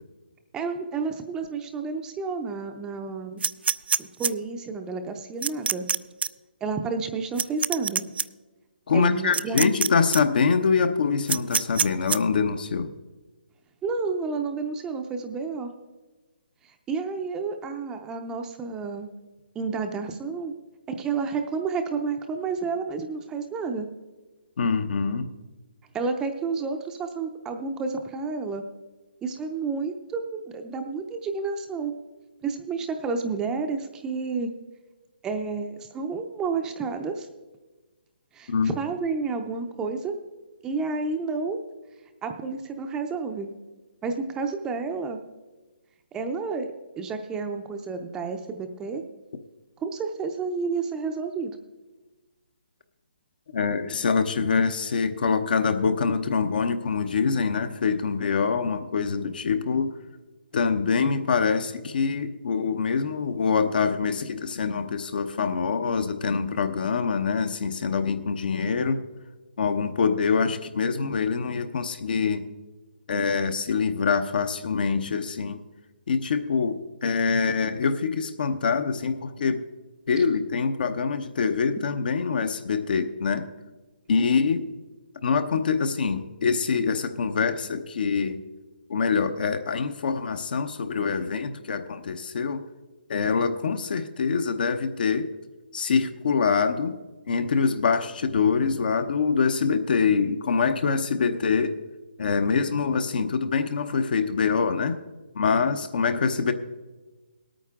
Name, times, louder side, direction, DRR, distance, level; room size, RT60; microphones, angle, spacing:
voice 1, 0.5-3.4 4.0-5.8 6.6-8.0 8.9-9.7 13.8-15.7 16.9-19.1 19.5-20.5 20.9-23.9 25.9-28.6 29.2-31.9 32.4-34.5 35.2-37.3 38.3-40.1 40.6-41.6 42.2-43.5 44.0-45.2 46.1-46.7 47.0-49.0 49.8-51.6, right 4 dB, 10° right, 5 dB, 0.6 m, -30 dB
sound 1, 3.4-4.3 5.4-6.0 6.2-6.3 7.4-8.2 9.3-9.9 10.1-10.2 11.3-12.2, right 6 dB, 75° right, 0.4 m, -24 dB
voice 2, 8.9-12.9 24.6-25.3 38.5-38.7 53.5-59.9 60.5-69.0 69.6-72.4 73.1-75.6 76.1-79.6 80.1-83.5 84.1-84.7 85.2-88.4 88.9-92.6 93.1-95.3 95.7-97.0 97.3-101.7 102.2-105.0 105.3-106.5, left 5 dB, 60° left, 9 dB, 0.9 m, -25 dB
19.0 x 8.9 x 3.7 m, 1.2 s
hypercardioid pair, 155°, 6 cm